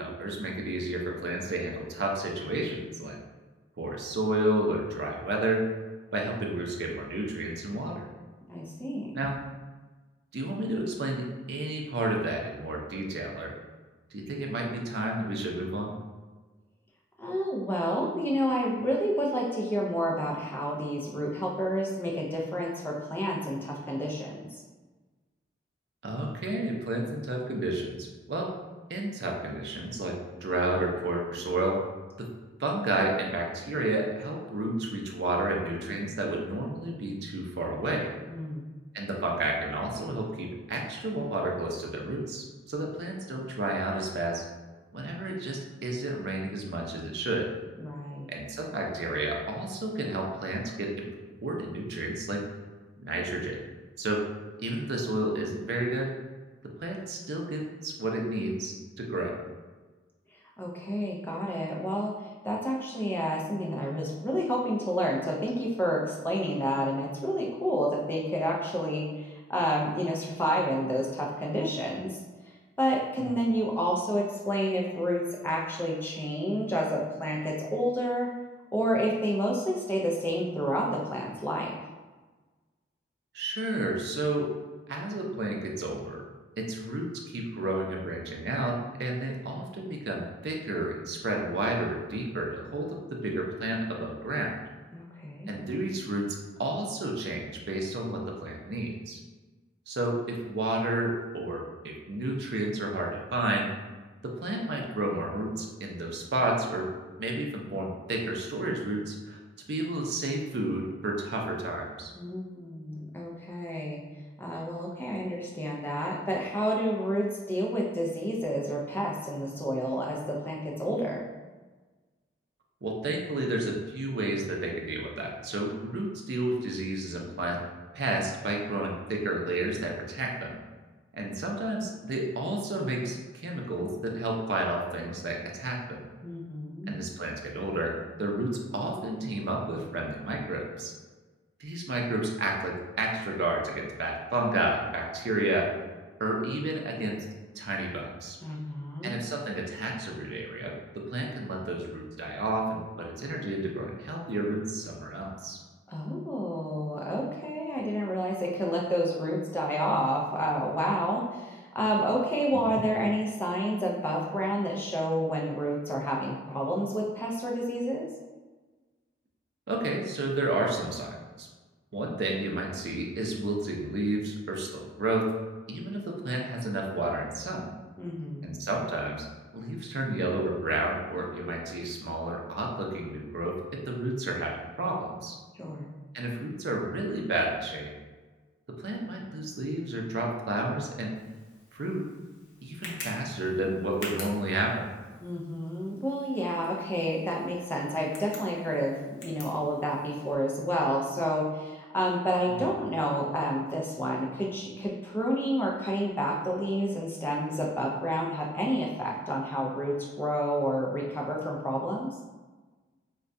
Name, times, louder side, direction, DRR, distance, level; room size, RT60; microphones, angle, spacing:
voice 1, 0.0-3.2 3.8-5.7 6.1-8.0 9.1-9.3 10.3-13.5 14.1-16.0 26.0-28.5 28.9-31.8 32.2-32.3 32.6-38.1 38.9-44.4 44.9-47.5 48.3-51.1 51.4-52.4 53.0-53.6 54.0-54.2 54.6-56.1 56.8-59.4 83.3-84.5 84.9-86.3 86.6-94.6 95.5-96.3 96.6-99.2 99.9-103.7 104.2-106.9 107.2-109.4 109.7-112.1 122.8-127.6 127.9-130.6 131.1-136.0 136.9-137.9 138.2-140.9 141.6-145.7 146.2-147.2 147.5-148.4 149.0-155.6 162.5-162.8 169.7-171.5 171.9-175.3 175.7-177.7 178.4-179.3 179.5-185.4 186.1-187.9 188.8-191.1 191.7-192.1 192.6-194.8 202.5-202.7, right 1 dB, 65° right, 0 dB, 0.5 m, -31 dB
voice 2, 8.5-9.1 17.2-24.5 38.3-38.7 47.8-48.3 60.6-62.1 62.4-72.2 72.8-78.3 78.7-81.7 94.9-95.5 112.1-114.0 114.4-121.3 136.2-137.0 148.4-149.2 155.9-168.0 178.0-178.6 185.6-185.9 195.2-212.1, equal, 10° left, -2 dB, 0.4 m, -30 dB
Tick, 191.1-200.3, left 2 dB, 70° left, 0.7 m, -47 dB
4.4 x 2.2 x 2.6 m, 1.2 s
head